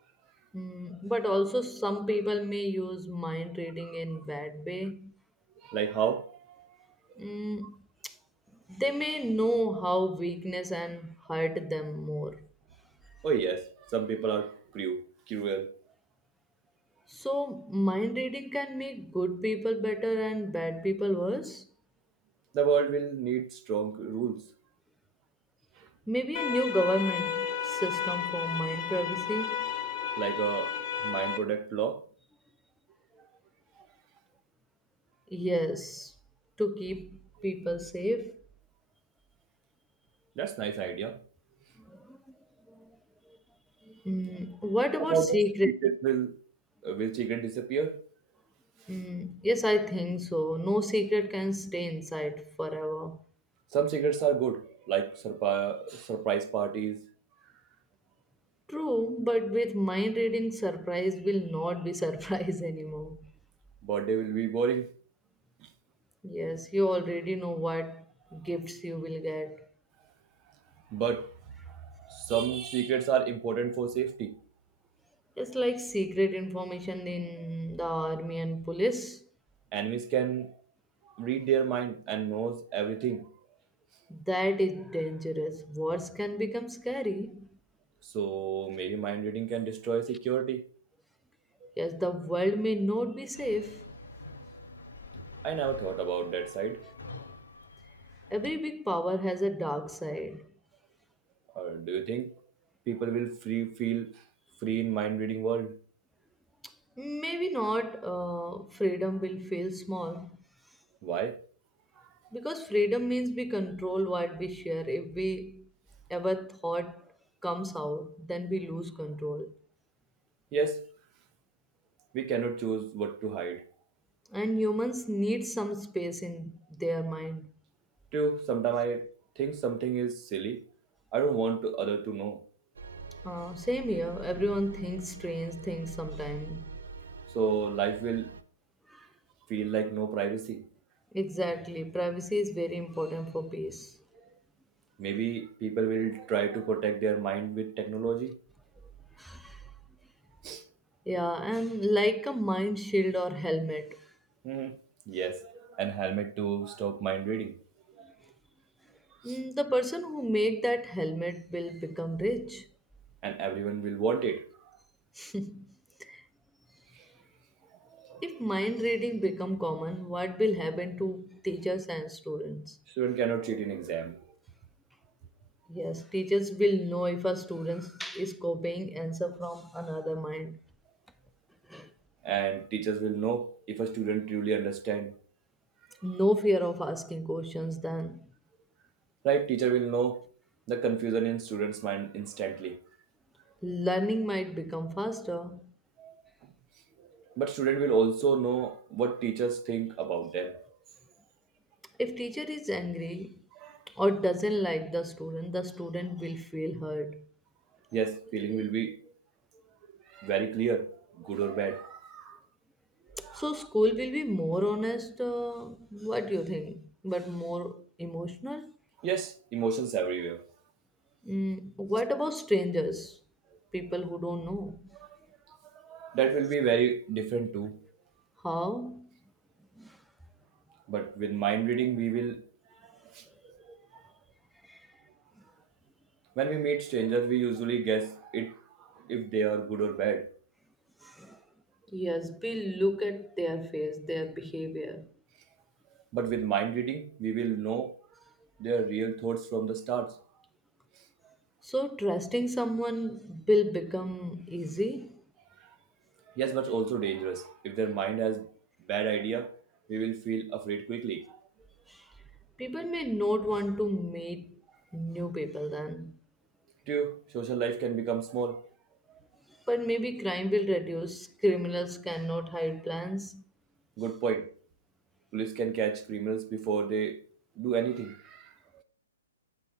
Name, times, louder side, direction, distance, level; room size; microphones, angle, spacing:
voice 1, 0.5-5.1 7.2-7.8 8.0-8.2 8.7-12.5 17.1-21.7 26.1-29.7 35.3-36.1 36.6-38.4 41.9-42.2 42.7-42.9 43.3-43.4 43.8-45.7 48.9-53.2 58.7-63.3 66.2-68.0 68.3-69.7 75.4-79.2 84.1-87.5 91.8-93.8 98.3-100.5 106.6-110.3 112.3-115.6 116.1-117.1 117.4-119.5 124.3-127.5 133.2-136.6 138.9-139.1 141.1-143.9 149.2-149.6 151.1-154.0 159.2-162.7 165.2-165.7 166.0-166.2 168.2-172.8 175.7-180.6 181.7-181.9 186.0-188.2 193.6-195.7 202.0-203.4 203.9-207.2 213.2-218.7 221.2-223.2 223.7-224.8 228.4-229.1 229.8-230.0 234.7-234.8 241.0-241.4 241.9-245.1 251.6-255.2 261.9-262.1 262.6-264.6 264.9-266.2 269.7-273.4, equal, ahead, 0.3 m, -31 dB
voice 2, 5.6-6.7 7.1-7.2 13.2-15.7 22.5-24.4 25.8-25.9 30.2-30.7 31.0-32.0 40.4-41.2 44.9-45.4 45.8-46.3 46.8-48.0 53.7-57.1 63.8-64.9 70.9-71.3 71.7-74.4 79.7-80.5 81.1-83.3 88.1-90.6 91.6-91.7 95.4-96.9 101.5-102.3 102.9-104.1 104.6-105.8 111.0-111.4 120.5-120.8 122.1-123.6 128.1-129.1 129.4-130.6 131.1-132.4 137.3-138.3 139.5-140.6 145.0-148.4 150.4-150.6 154.4-154.8 155.1-157.5 158.0-158.1 159.2-159.4 163.2-164.4 168.0-168.2 172.9-174.2 182.2-185.1 189.2-190.2 190.7-192.8 196.0-196.1 197.4-200.6 203.6-203.8 207.9-209.0 210.1-210.9 211.2-212.4 213.2-213.5 219.0-220.4 225.8-227.8 230.9-232.4 233.1-234.0 236.4-240.3 246.1-248.0 248.6-250.2 256.4-258.5 258.9-259.5 259.9-261.4 266.9-268.6 274.0-274.5 275.3-277.2 277.6-278.8, right 7 dB, 25° right, 0.7 m, -30 dB
sound 1, 26.3-31.4, left 8 dB, 30° left, 0.8 m, -32 dB
sound 2, 93.3-98.5, left 2 dB, 70° left, 0.7 m, -46 dB
sound 3, 132.8-138.4, right 4 dB, 60° right, 0.5 m, -44 dB
8.6 x 4.0 x 4.5 m
figure-of-eight pair, 120°, 0 cm